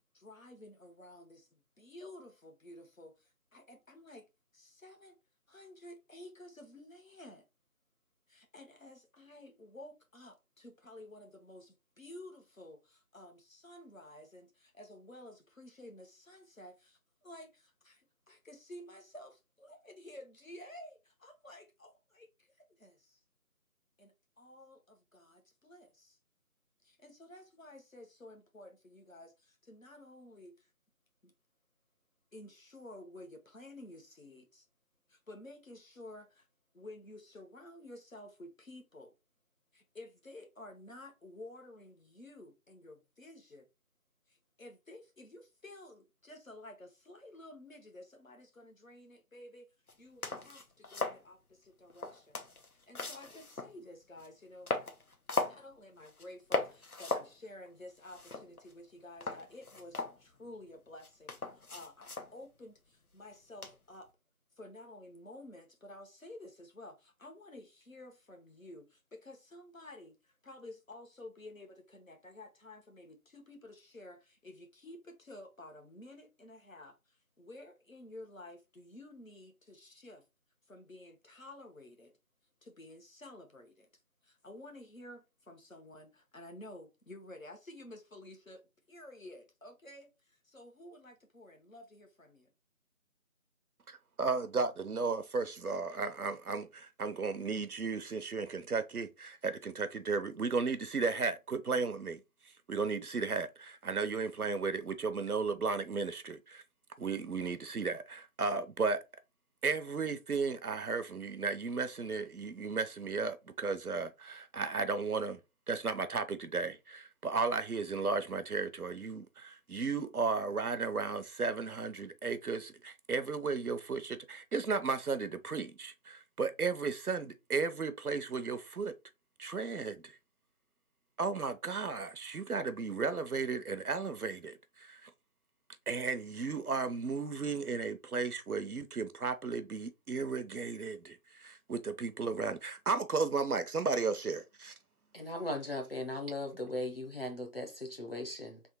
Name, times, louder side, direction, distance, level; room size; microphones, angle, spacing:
voice 1, 0.1-4.3 4.5-5.2 5.5-7.4 8.3-23.2 24.0-26.2 26.8-30.7 31.2-31.3 32.3-34.7 35.1-36.5 36.7-39.1 39.7-43.7 44.3-49.7 50.0-52.4 52.9-54.7 55.4-61.3 61.7-64.1 64.6-80.2 80.7-82.1 82.6-83.9 84.2-92.5, left 1 dB, 65° left, 1.3 m, -52 dB
sound 1, 49.9-50.0 50.2-51.3 51.9-53.8 54.2-54.3 54.7-55.6 56.0-56.3 56.5-57.3 57.7-57.8 58.0-58.8 59.2-60.6 61.0-62.3 63.6-64.0, left 3 dB, 85° left, 1.1 m, -38 dB
voice 2, 93.9-102.2 102.7-106.6 107.0-109.0 109.6-115.4 115.7-128.9 129.4-130.2 131.2-135.1 135.9-144.7, right 4 dB, 85° right, 0.8 m, -34 dB
voice 3, 145.1-148.6, left 1 dB, 40° left, 0.9 m, -38 dB
3.5 x 2.8 x 4.2 m
figure-of-eight pair, 175°, 43 cm